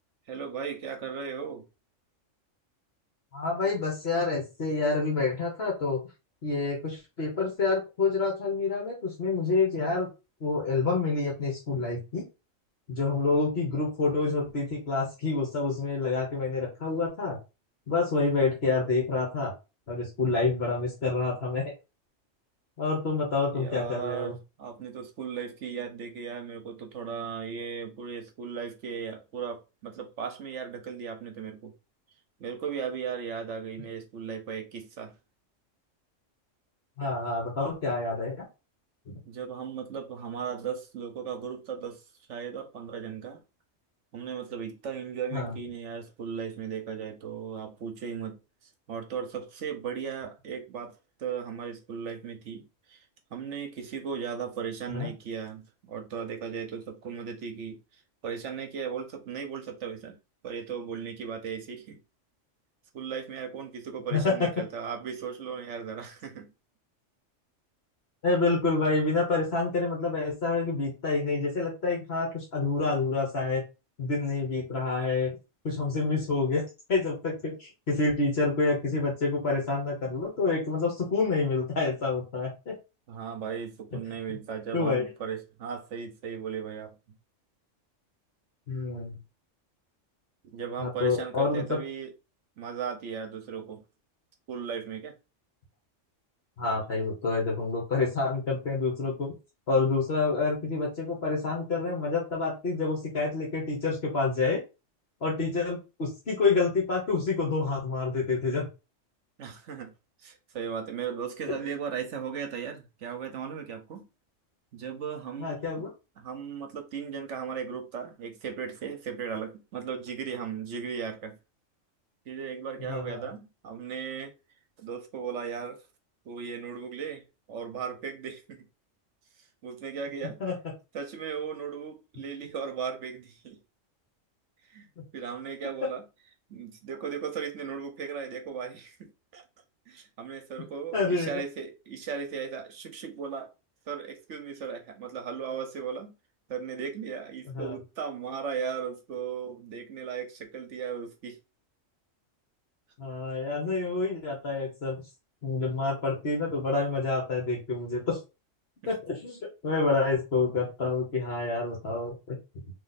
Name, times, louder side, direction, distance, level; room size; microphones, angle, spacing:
voice 1, 0.3-1.6 23.5-31.7 32.4-35.1 39.3-42.0 42.3-43.4 44.1-48.4 48.9-53.0 53.3-60.2 60.4-62.0 62.9-66.5 83.1-86.9 90.4-92.1 92.6-93.8 94.5-95.1 109.4-109.9 110.2-114.1 114.7-115.9 116.2-121.4 122.3-124.3 124.8-125.8 126.2-127.2 127.5-128.6 129.6-130.4 130.9-133.6 134.7-134.9 135.1-136.0 136.5-139.4 139.9-143.5 143.9-146.1 146.5-151.4 158.8-158.9, right 7 dB, 70° right, 1.1 m, -36 dB
voice 2, 3.3-6.0 6.4-10.1 10.4-12.2 12.9-17.4 17.9-19.5 19.9-21.7 22.8-24.4 37.0-38.4 39.1-39.2 45.3-45.6 54.9-55.1 64.1-64.5 68.2-73.6 74.0-75.3 75.6-76.6 76.9-82.7 84.3-84.4 84.7-85.0 88.7-89.2 90.8-91.8 96.6-99.3 99.7-104.6 105.2-108.7 111.5-111.7 115.4-115.9 122.9-123.3 130.4-130.5 135.0-135.1 140.9-141.3 147.5-147.7 153.0-155.0 155.4-158.2 158.9-162.4, left 3 dB, 55° left, 1.4 m, -28 dB
3.1 x 3.0 x 4.0 m
omnidirectional pair, 1.3 m